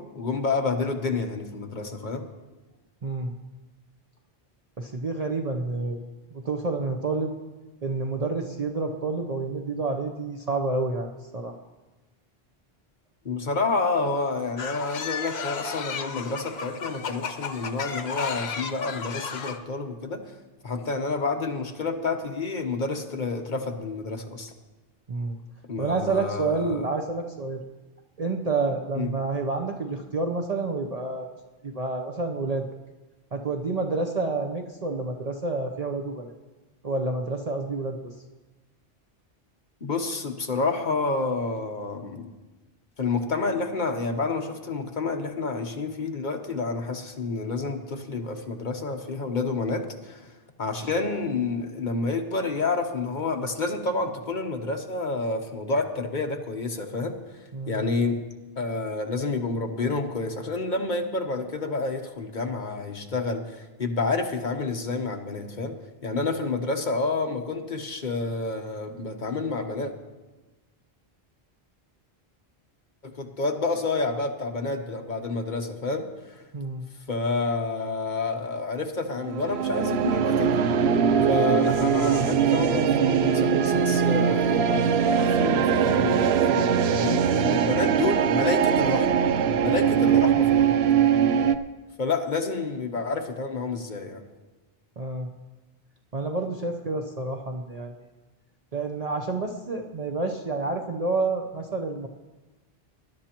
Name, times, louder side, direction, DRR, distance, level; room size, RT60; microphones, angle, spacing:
voice 1, 0.0-2.3 13.2-20.3 20.6-24.5 25.7-26.9 28.9-29.1 39.8-42.3 43.0-50.2 50.6-57.2 57.7-58.2 58.6-65.8 66.0-69.9 73.0-76.4 77.1-80.6 81.3-89.2 89.6-90.7 92.0-94.2, left 3 dB, 50° left, 4 dB, 1.1 m, -29 dB
voice 2, 3.0-3.4 4.8-6.0 6.3-7.3 7.8-11.6 25.1-25.4 25.8-27.6 28.2-31.3 31.6-32.7 33.3-36.3 36.8-38.0 57.5-57.9 76.5-76.8 95.0-95.3 96.1-97.9 98.7-102.1, right 3 dB, 45° right, 3 dB, 0.7 m, -29 dB
sound 1, 14.6-19.6, left 6 dB, 80° left, 1.1 m, -33 dB
sound 2, 79.2-91.6, right 7 dB, 80° right, 0.8 m, -21 dB
20.0 x 11.5 x 2.9 m, 1.2 s
omnidirectional pair, 1.0 m